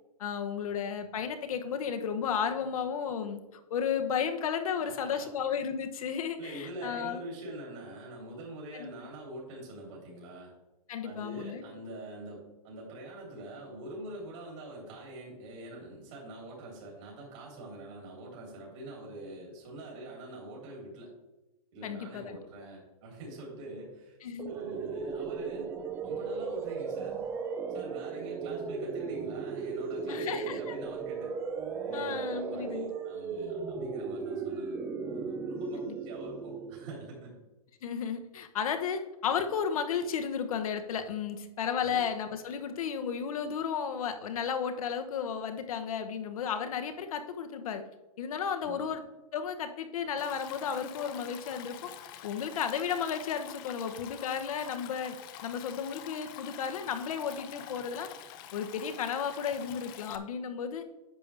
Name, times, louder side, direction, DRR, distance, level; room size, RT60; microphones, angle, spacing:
voice 1, 0.2-3.4 3.7-7.2 8.8-8.9 10.9-11.6 21.8-22.4 24.2-24.5 30.1-30.7 31.9-32.9 35.9-36.0 37.8-47.8 48.2-49.0 49.3-51.9 52.2-58.1 58.5-60.8, left 7 dB, 65° left, 8 dB, 1.1 m, -33 dB
voice 2, 4.8-5.3 6.4-10.5 11.0-21.1 21.7-24.2 24.5-25.7 26.0-27.2 27.7-31.4 31.8-37.3 41.8-42.0 48.6-48.9, right 1 dB, 50° right, -3 dB, 3.4 m, -44 dB
sound 1, 24.4-37.2, right 5 dB, 10° right, 0.4 m, -36 dB
Stream, 50.2-60.2, left 10 dB, 35° left, 0.6 m, -47 dB
10.0 x 6.9 x 3.4 m, 1.0 s
hypercardioid pair, 145°, 19 cm